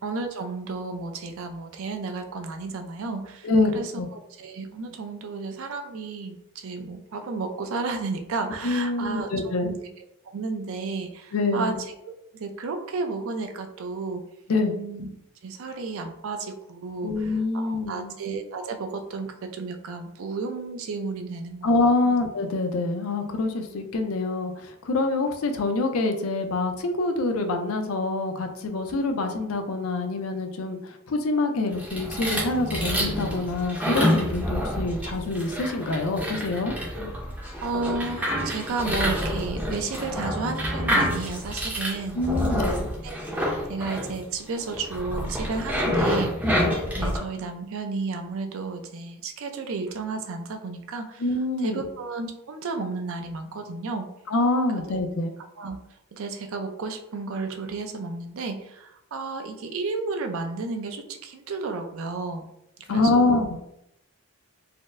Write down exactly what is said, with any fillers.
어느 정도 뭐 제가 뭐 대회 나갈 건 아니잖아요. 네 그래서 그쵸. 이제 어느 정도 이제 사람이 이제 뭐 밥은 먹고 살아야 되니까 음 아 좀 네네. 되게 먹는데 아 네. 지금 이제 그렇게 먹으니까 또 네. 음 이제 살이 안 빠지고 아 음. 낮에 낮에 먹었던 그게 좀 약간 무용지물이 되는 것 아 같아요. 네네네. 아 그러실 수 있겠네요. 그러면 혹시 저녁에 이제 막 친구들을 만나서 같이 뭐 술을 마신다거나 아니면은 좀 푸짐하게 이렇게 음식을 차려서 먹는다거나 그런 일들도 혹시 자주 있으신가요? 어떠세요? 어 제가 뭐 이렇게 외식을 자주 하는 편은 아니에요 사실은. 음. 근데 제가 이제 집에서 주로 외식을 하는 게 네. 네 저희 남편이 아무래도 이제 스케줄이 일정하지 않다 보니까 음. 대부분 저 혼자 먹는 날이 많거든요. 아 그러다 네네. 보니까 이제 제가 먹고 싶은 거를 조리해서 먹는데 아 이게 일 인분을 만드는 게 솔직히 힘들더라고요. 그래서 아.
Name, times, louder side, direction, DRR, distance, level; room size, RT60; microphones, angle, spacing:
voice 1, 0.0-9.8 10.2-14.2 14.7-15.1 15.4-21.7 22.0-22.2 37.6-42.5 43.0-46.3 46.9-51.2 51.6-54.1 54.9-55.0 55.6-55.8 56.1-62.4 62.8-63.5, right 4 dB, 70° right, 5 dB, 0.4 m, -32 dB
voice 2, 3.4-4.1 8.6-9.8 11.3-11.8 14.5-14.8 17.0-18.1 21.6-36.7 42.1-42.9 51.2-51.9 54.3-55.3 62.9-63.6, left 2 dB, 75° left, 6 dB, 0.5 m, -25 dB
sound 1, 31.7-47.2, equal, 5° right, 0.5 m, -28 dB
4.2 x 2.0 x 2.4 m, 0.79 s
head